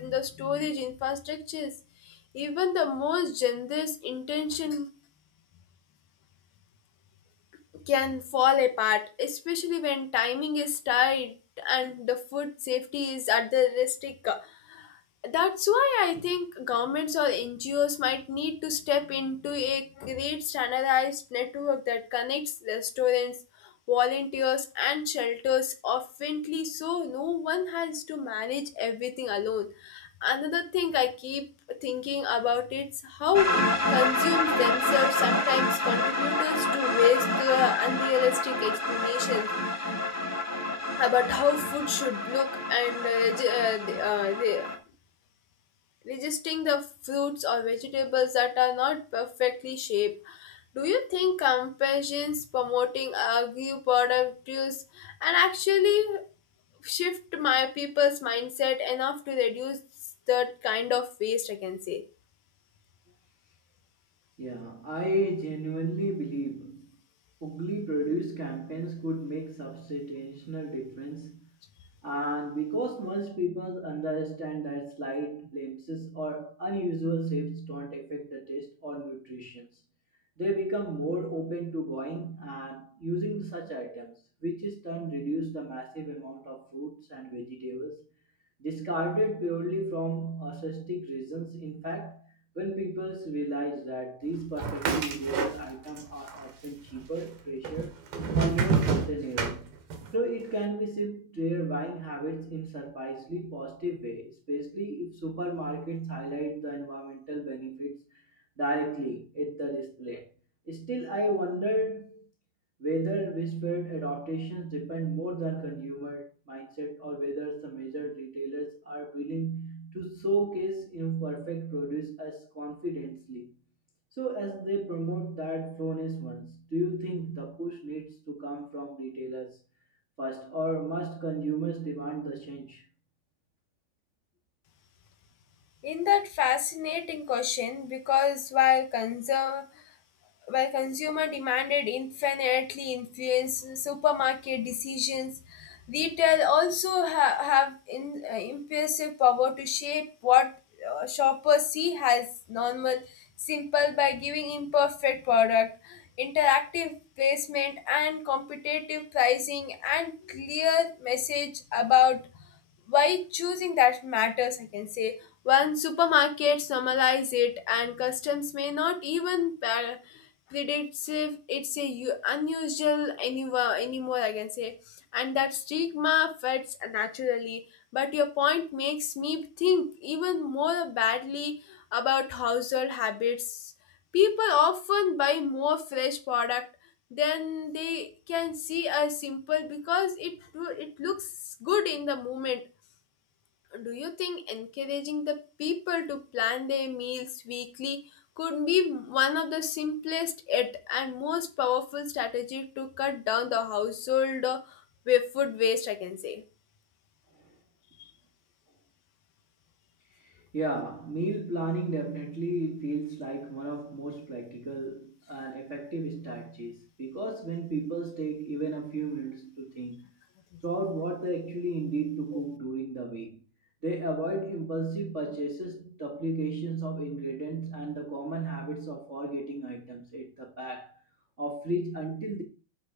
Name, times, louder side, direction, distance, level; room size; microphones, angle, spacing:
voice 1, 0.0-1.7 2.1-4.9 7.9-14.4 14.7-15.0 15.2-23.3 23.9-31.5 31.8-40.0 41.0-44.7 46.1-56.2 56.8-59.8 60.3-62.0 135.8-139.6 140.5-150.5 150.8-153.0 153.5-162.2 162.9-165.2 165.5-170.2 170.5-174.7 175.1-177.6 177.9-183.7 184.1-186.7 187.1-191.2 191.6-192.6 193.7-198.0 198.4-204.8 205.1-206.4 222.3-222.4, left 9 dB, 80° left, 3.0 m, -27 dB
sound 1, 33.3-44.8, left 2 dB, 10° left, 0.8 m, -28 dB
voice 2, 64.4-66.9 67.4-71.4 72.0-79.6 80.4-84.1 84.4-88.0 88.6-92.2 92.5-98.0 98.3-99.7 100.1-107.9 108.6-110.3 110.7-112.3 112.8-123.5 124.2-129.6 130.2-132.8 140.5-140.7 210.2-220.1 220.6-223.4 223.8-230.9 231.4-232.4, right 2 dB, 50° right, 0.8 m, -33 dB
sound 2, 94.6-96.0 96.3-97.0 97.6-100.1, right 5 dB, 85° right, 3.7 m, -28 dB
12.5 x 5.7 x 4.8 m
omnidirectional pair, 4.3 m